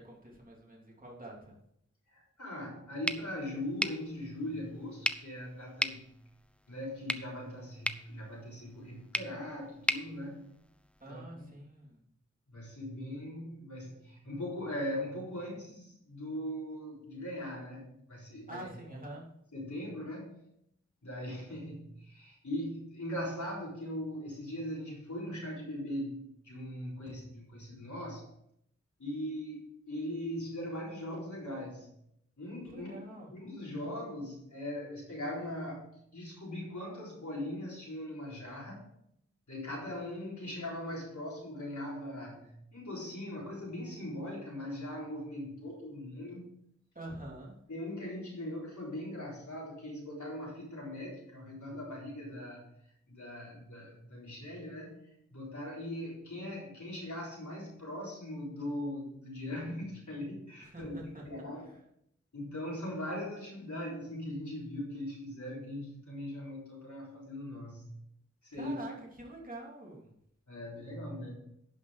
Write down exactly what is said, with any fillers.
Aconteça mais ou menos em qual data? Ah, ali para julho, entre julho e agosto, que é a data, né, que já vai, tá se, já vai ter sido recuperado, tudo, né? Ah, Então sim. vai ser bem, vai ser um pouco, é, um pouco antes do de ganhar, né? Vai ser Ah, é, sim, aham. setembro, né? Daí e engraçado que eu, esses dias a gente foi no chá de bebê de um conhecido, de um conhecido nosso e eles fizeram vários jogos legais. Um, Que um, legal. um dos jogos é eles pegaram uma de descobrir quantas bolinhas tinham numa jarra. Daí cada um, quem chegava mais próximo, ganhava um docinho, uma coisa bem simbólica, mas já movimentou todo mundo. Aham. Tem um que a gente ganhou que foi bem engraçado, que eles botaram uma fita métrica ao redor da barriga da, da, da, da Michelle, né? Botaram, e quem, é, quem chegasse mais próximo do, do diâmetro ali também ganhava. Então são várias atividades assim que a gente viu que eles fizeram que a gente também já anotou para fazer no nosso. Seria Caraca, que legal. é, bem legal, né?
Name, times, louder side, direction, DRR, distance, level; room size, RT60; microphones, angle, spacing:
voice 1, 0.0-1.6 11.0-12.0 18.5-19.3 32.7-33.3 46.9-47.5 60.6-61.2 61.6-61.8 68.5-70.1, right 1 dB, 30° right, -3 dB, 3.1 m, -46 dB
voice 2, 2.1-6.1 6.7-10.4 11.1-11.5 12.5-19.0 19.5-20.5 21.0-28.3 29.0-31.9 32.4-33.0 33.3-38.9 39.5-46.5 47.7-52.6 53.1-55.0 55.3-61.0 61.3-61.7 62.3-67.8 68.4-68.8 70.5-71.3, left 1 dB, 80° left, -4 dB, 4.0 m, -40 dB
sound 1, 3.0-11.1, left 1 dB, 5° left, 0.6 m, -39 dB
11.5 x 5.5 x 5.1 m, 0.72 s
wide cardioid pair, 45°, 29 cm